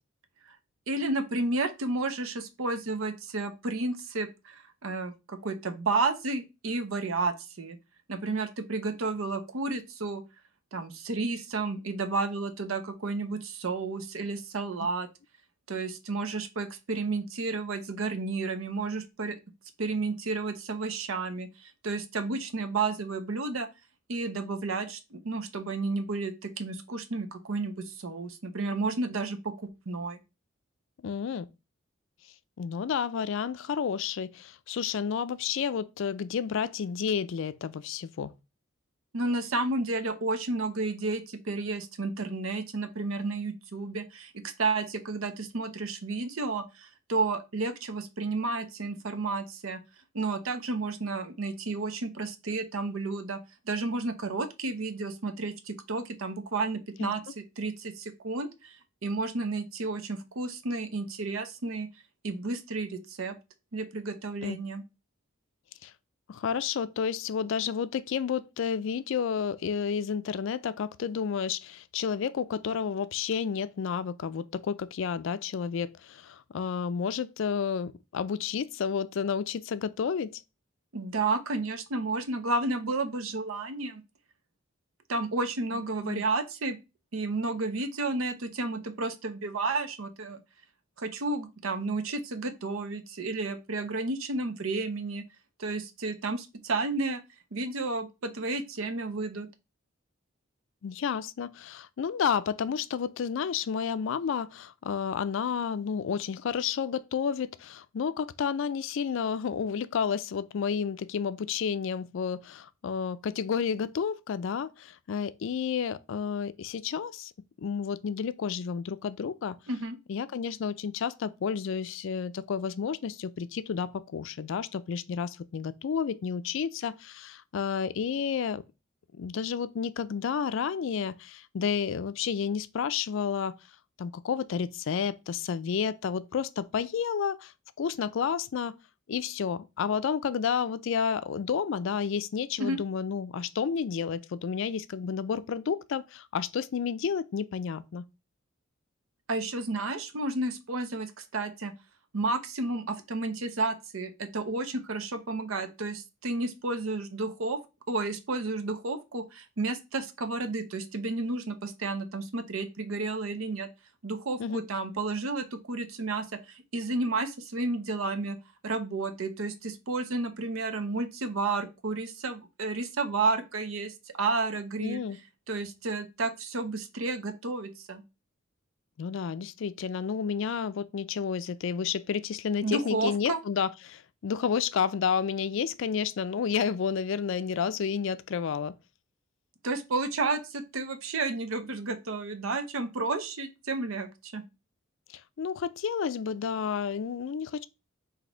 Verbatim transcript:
Или, например, ты можешь использовать, э, принцип, э, какой-то базы и вариации. Например, ты приготовила курицу там с рисом и добавила туда какой-нибудь соус или салат. То есть можешь поэкспериментировать с гарнирами, можешь поэкспериментировать с овощами. То есть обычные базовые блюда и добавлять, ш ну, чтобы они не были такими скучными, какой-нибудь соус. Например, можно даже покупной. М. Ну да, вариант хороший. Слушай, ну а вообще вот, э, где брать идеи для этого всего? Но на самом деле очень много идей теперь есть в интернете, например, на "Ютубе". И, кстати, когда ты смотришь видео, то легче воспринимается информация. Но также можно найти очень простые там блюда. Даже можно короткие видео смотреть в "Тиктоке", там буквально Ясно. пятнадцать тридцать секунд, и можно найти очень вкусный, интересный и быстрый рецепт для М. приготовления. Хорошо, то есть вот даже вот таким вот, э, видео, э, из интернета, как ты думаешь, человеку, у которого вообще нет навыка, вот такой, как я, да, человек, а, может, э, обучиться, вот, э, научиться готовить? Да, конечно, можно. Главное было бы желание. Там очень много вариаций и много видео на эту тему. Ты просто вбиваешь вот, э, "хочу там научиться готовить" или "при ограниченном времени". То есть, э, там специальные видео по твоей теме выйдут. Ясно. Ну да, потому что вот ты знаешь, моя мама, а, она, ну, очень хорошо готовит, но как-то она не сильно увлекалась вот моим таким обучением в, э, категории готовка, да. Э, и, э, сейчас мы вот недалеко живем друг от друга. Мгм. Я, конечно, очень часто пользуюсь, э, такой возможностью прийти туда покушать, да, чтоб лишний раз вот не готовить, не учиться. Э, и даже вот никогда ранее, да и вообще я не спрашивала там какого-то рецепта, совета. Вот просто поела, вкусно, классно и все. А потом, когда вот я дома, да, есть нечего, Мгм. думаю, ну, а что мне делать? Вот у меня есть как бы набор продуктов, а что с ними делать, непонятно. А еще знаешь, можно использовать, кстати, максимум автоматизации. Это очень хорошо помогает. То есть ты не используешь духов ой, используешь духовку вместо сковороды. То есть тебе не нужно постоянно там смотреть, пригорело или нет. В духовку Мгм. там положил эту курицу, мясо и занимайся своими делами, работой. То есть используй, например, мультиварку, рисов э, рисоварка есть, аэрогриль. М. То есть, э, так все быстрее готовится. Ну да, действительно. Ну, у меня вот ничего из этой вышеперечисленной техники нет. Духовка. Ну да, духовой шкаф, да, у меня есть, конечно, но я его, наверное, ни разу и не открывала. То есть, получается, ты вообще не любишь готовить, да? Чем проще, тем легче. Ну, хотелось бы, да, ну, не хочу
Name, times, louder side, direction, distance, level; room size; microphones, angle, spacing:
voice 1, 0.9-7.8 8.1-10.2 10.7-15.1 15.7-19.4 19.8-23.7 24.1-30.2 39.1-49.8 50.1-53.4 53.7-58.8 59.0-61.9 62.2-63.3 63.7-64.8 80.9-84.0 85.1-86.8 87.1-90.4 91.0-95.2 95.6-97.2 97.5-99.5 119.7-120.0 142.6-142.8 149.3-151.7 152.1-157.6 157.9-163.7 164.0-168.4 168.6-175.0 175.5-178.0 182.6-183.4 189.6-194.4, right 3 dB, 85° right, 0.7 m, -31 dB
voice 2, 31.0-31.5 32.6-38.3 57.0-57.1 64.4-64.6 65.8-65.9 66.3-80.4 85.7-86.2 100.8-117.3 117.6-119.6 120.1-128.6 129.1-133.5 134.0-137.5 137.8-138.8 139.1-148.0 164.4-164.6 174.8-175.2 179.0-188.7 195.1-197.7, left 7 dB, 65° left, 0.4 m, -31 dB
4.1 x 2.8 x 4.4 m
head